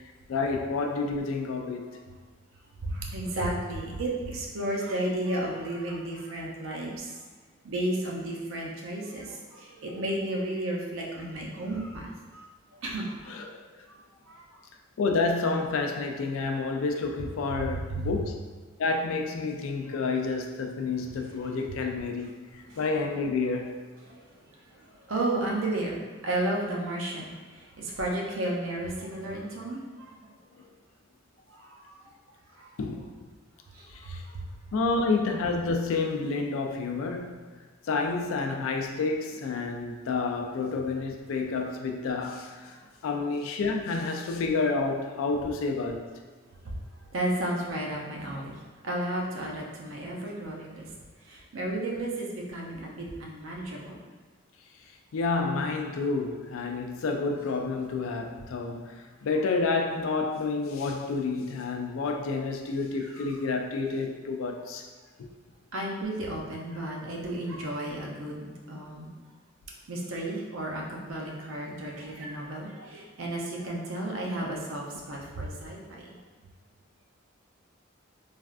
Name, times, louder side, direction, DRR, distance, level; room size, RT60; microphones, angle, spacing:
voice 1, 0.3-1.9 13.3-13.6 15.0-18.3 18.8-23.8 32.8-33.1 33.9-34.2 34.7-37.4 37.8-42.8 43.0-46.1 55.1-64.9 67.9-68.0 71.7-71.9, left 3 dB, 85° left, 3 dB, 0.4 m, -29 dB
voice 2, 2.8-7.2 7.6-12.5 12.7-13.4 13.9-14.0 14.2-14.4 17.5-18.1 22.6-22.8 24.0-30.3 31.5-31.9 32.5-32.7 33.7-34.5 42.7-42.9 46.6-46.8 47.1-50.9 51.2-54.1 61.8-61.9 63.0-63.3 65.7-69.1 69.9-76.2, right 1 dB, 80° right, -2 dB, 0.6 m, -33 dB
3.2 x 2.4 x 2.4 m, 1.4 s
head